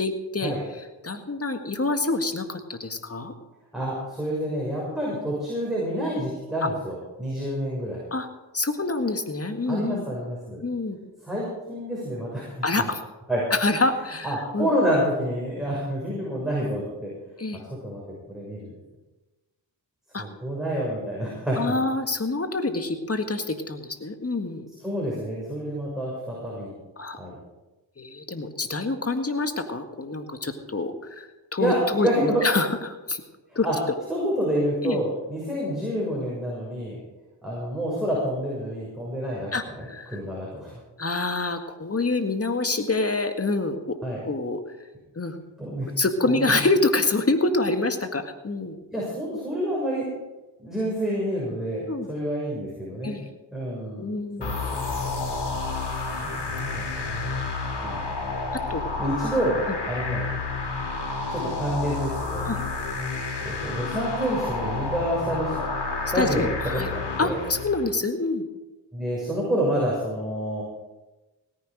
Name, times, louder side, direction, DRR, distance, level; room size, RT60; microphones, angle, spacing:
voice 1, 0.0-3.3 6.6-6.7 8.1-8.3 8.5-10.1 10.6-11.0 12.6-13.0 13.5-14.7 17.4-17.6 20.1-20.3 21.6-24.7 27.0-27.2 28.0-33.2 33.6-33.7 34.8-35.0 39.5-40.2 41.0-44.0 44.2-44.6 45.2-45.4 46.0-48.8 51.9-52.1 53.0-53.3 54.0-54.5 56.1-56.2 58.5-58.8 62.4-62.6 66.1-66.9 67.2-68.5, left 3 dB, 30° left, 7 dB, 1.9 m, -26 dB
voice 2, 3.7-8.0 9.7-10.6 11.2-12.5 13.3-13.4 14.2-17.1 17.8-18.0 18.3-18.7 20.2-21.8 24.8-26.7 27.2-27.3 31.6-32.4 33.5-33.7 34.1-37.0 37.4-39.5 39.8-39.9 40.1-40.7 44.0-44.2 45.6-45.9 46.2-46.5 48.9-50.1 50.6-53.1 53.5-54.0 54.4-55.2 56.2-57.3 57.8-58.0 59.0-59.6 59.8-60.2 61.3-62.4 63.4-65.5 66.1-67.4 68.9-70.6, equal, ahead, -5 dB, 6.3 m, -28 dB
sound 1, 54.4-67.9, left 3 dB, 60° left, 2.5 m, -30 dB
17.5 x 10.5 x 5.1 m, 1.1 s
supercardioid pair, 40°, 47 cm